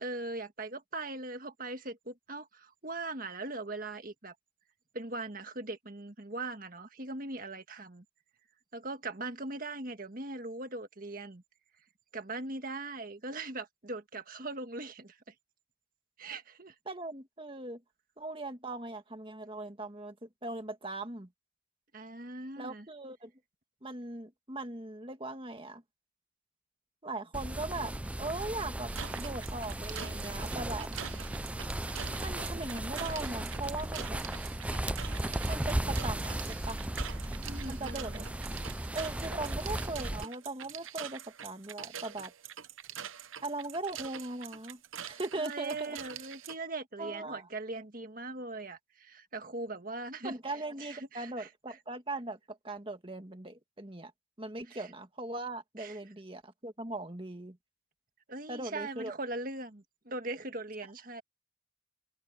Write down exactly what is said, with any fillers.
เออ อยากไปก็ไปเลย พอไปเสร็จปุ๊บ อ้าว ว่างอะ แล้วเหลือเวลาอีกแบบเป็นวันอะ คือเด็กมัน มันว่างอะเนาะ พี่ก็ไม่มีอะไรทำ แล้วก็กลับบ้านก็ไม่ได้ไง เดี๋ยวแม่รู้ว่าโดดเรียน กลับบ้านไม่ได้ ก็เลยแบบโดดกลับเข้าโรงเรียนเลย ประเด็นคือโรงเรียนตองอะอยากทำงานในโรงเรียนตอง เป็น เป็นโรงเรียนประจำ อแล้วา คือมัน มันเรียกว่าไงอะ หลายคนก็แบบ เออ อยากแบบโดดออก อะไรอย่างเงี้ย แต่แบบ มันทำอย่างงั้นไม่ได้นะ เพราะว่ามันแบบ มันเป็นประจำอะ เก็ตเปล่า อืมันจะโดด อ เออ คือตองก็ไม่เคยนะ แล้วตองก็ไม่เคยประสบการณ์ด้วย แต่แบบ อา เรามันก็เด็กเรียนอะเนาะ ใช่ พี่ก็เด็กเรียน ผลการเรียนดีมากเลยอะ แต่ครูแบบว่า ผลการเรียนดีกับการโดด กับ ก็การแบบ กับการโดดเรียนเป็นเด็ก เป็นเงี้ย มันไม่เกี่ยวนะ เพราะว่าเด็กเรียนดีอะคือสมองดี เฮ้ย ใช่ แต่โดดเรียนคืมอันโดด คนละเรื่อง โดดเรียนคือโดดเรีใชยน ่ ใช่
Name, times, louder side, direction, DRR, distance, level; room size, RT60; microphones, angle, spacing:
voice 1, 0.0-4.3 4.9-8.0 8.7-11.4 12.1-15.2 16.2-16.7 21.9-22.9 37.4-38.3 39.3-39.4 45.3-51.8 54.7-54.9 55.8-56.0 58.3-61.2, right 2 dB, 45° right, 1.7 m, -40 dB
voice 2, 16.9-17.8 18.2-21.3 22.6-23.3 23.8-25.8 27.0-27.9 28.2-30.9 32.2-34.2 35.4-36.3 36.7-36.8 37.6-38.3 38.9-42.3 43.4-46.0 47.0-47.4 50.2-54.1 54.4-57.6 58.5-59.1, right 2 dB, 25° right, 1.9 m, -39 dB
sound 1, 27.3-40.2, right 1 dB, 5° right, 0.3 m, -36 dB
sound 2, 28.9-46.6, right 9 dB, 85° right, 0.9 m, -45 dB
open air
head